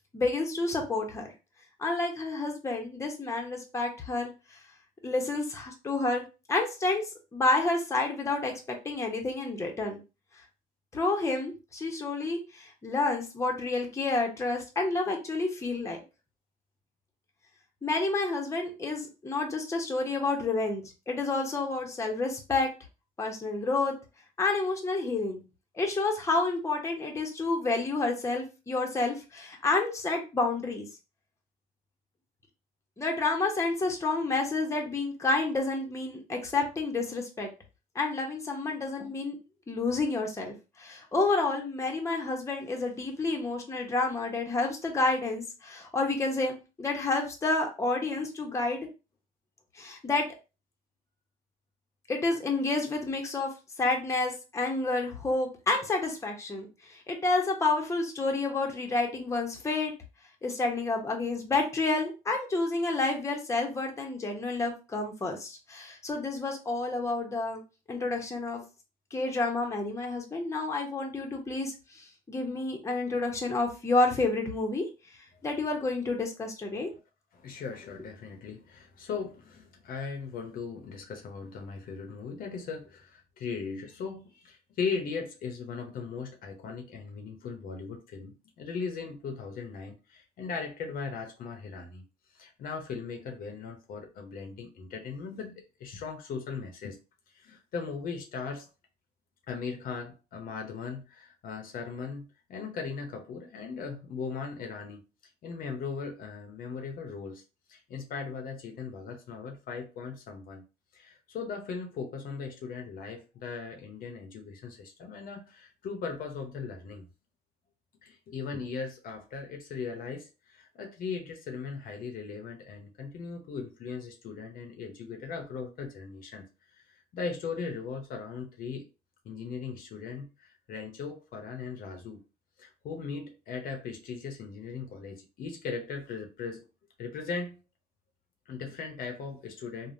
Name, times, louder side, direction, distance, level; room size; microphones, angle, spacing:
voice 1, 0.1-1.3 1.8-4.6 5.0-10.0 10.9-16.0 17.8-22.7 23.2-23.9 24.4-25.4 25.7-30.9 33.0-37.5 37.9-39.4 39.7-48.9 49.8-50.3 52.1-53.5 53.8-59.9 60.4-67.6 67.9-68.6 69.1-74.9 75.4-76.9, left 3 dB, 15° left, 0.8 m, -29 dB
voice 2, 77.3-92.0 92.3-97.0 97.3-98.7 99.5-102.2 102.5-105.0 105.4-107.4 107.7-110.6 110.9-117.1 118.0-126.4 127.1-128.9 129.2-132.2 132.6-136.6 137.0-137.6 138.5-139.9, left 5 dB, 60° left, 0.7 m, -38 dB
3.3 x 2.1 x 2.6 m
cardioid pair, 110°, 17 cm